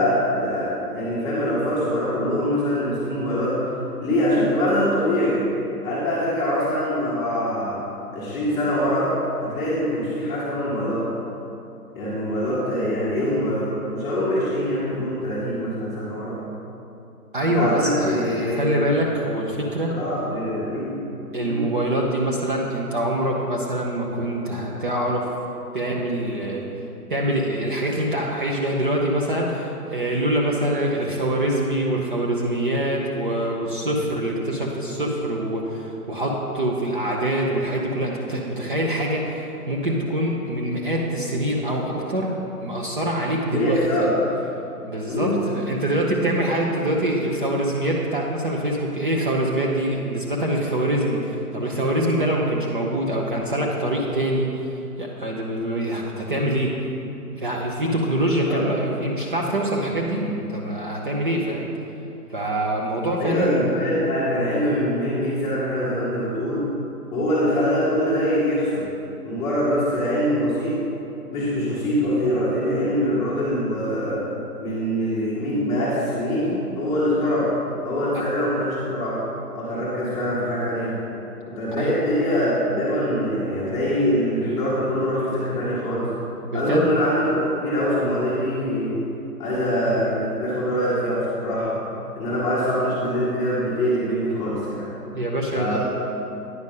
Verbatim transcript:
يعني فاهم، الأطفال الصغيرة كلهم مثلا اللي ماسكين موبايلات. ليه؟ عشان ده بقى ده الطبيعي. هل بقى ترجع مثلا آه عشرين سنة ورا، هتلاقي إن ما كانش في حاجة اسمها موبايلات. يعني الموبايلات، يعني إيه موبايلات؟ مش هقول عشرين، يعني ممكن نقول تلاتين مثلا سنة ورا. ايوه لا بس ب- يعني خلي بالك، هو الفكره اه ب- في الموبايلات دي مثلا انت عمرك مثلا ما كنت هتعرف تعمل تعمل الحاجات اللي انت عايش بيها دلوقتي مثلا، آه، لولا مثلا الخوارزمي والخوارزميات و- والصفر اللي اكتشف الصفر و- وحطه في الاعداد والحاجات دي كلها. انت مت- متخيل حاجه ممكن تكون من مئات السنين او اكتر مأثرة عليك هي دلوقتي؟ السبب. بالظبط. انت دلوقتي بتعمل حاجه، انت دلوقتي الخوارزميات بتاعت مثلا الفيسبوك، ايه الخوارزميات دي نسبه للخوارزمي؟ طب الخوارزمي ده لو ما كانش موجود او كان سلك طريق تاني، يعني كنت هتعمل ايه؟ في في تكنولوجيا اه كان في مش هتعرف توصل للحاجات دي، طب هتعمل ايه؟ فاهم؟ فموضوع ايوه، انت فعلا. متخيل بقى العلم من مية مية سنة فعلا زي ما انت بتقول، وهو اللي خلى كل ده يحصل. مجرد بس علم بسيط، مش مش بسيط قصدي، او قصدي علم الراجل آه، من من مية مئات السنين هو اللي اخترعه. هو ازاي لو ما كانش اخترعه او كان ركز فعلا في حاجة تانية، كنت هتلاقي الدنيا دايما، يعني هتلاقي الانحدار ده كله راح في سكة تانية خالص. عايز اقول بجد. لك عندي نقط كتير قوي في المواضيع دي، عايز يعني اخد رأيك فيها بصراحة. ان انا بقى الصراحه عشان الدنيا بتقلق مني خالص يعني. يا ف باشا،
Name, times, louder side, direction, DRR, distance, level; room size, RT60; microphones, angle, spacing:
voice 1, 0.0-3.6 4.0-5.4 5.8-7.8 8.1-9.1 9.4-11.1 11.9-16.4 17.4-18.6 19.9-21.0 21.3-21.6 43.4-44.1 45.0-45.4 58.5-58.6 63.2-66.7 67.1-68.9 69.2-70.7 71.3-74.2 74.6-77.5 77.8-79.2 79.5-80.9 81.5-86.1 86.5-89.0 89.4-91.8 92.1-94.9 95.5-95.8, equal, 5° left, -9 dB, 1.0 m, -23 dB
voice 2, 17.3-19.9 21.3-25.2 25.7-26.6 27.1-42.3 42.6-44.1 44.8-54.7 55.0-56.7 57.4-61.7 62.3-63.7 78.1-78.2 81.8-81.9 86.4-86.9 95.1-95.8, right 1 dB, 35° right, -2 dB, 0.6 m, -24 dB
9.6 x 5.1 x 5.3 m, 2.7 s
figure-of-eight pair, 145°, 47 cm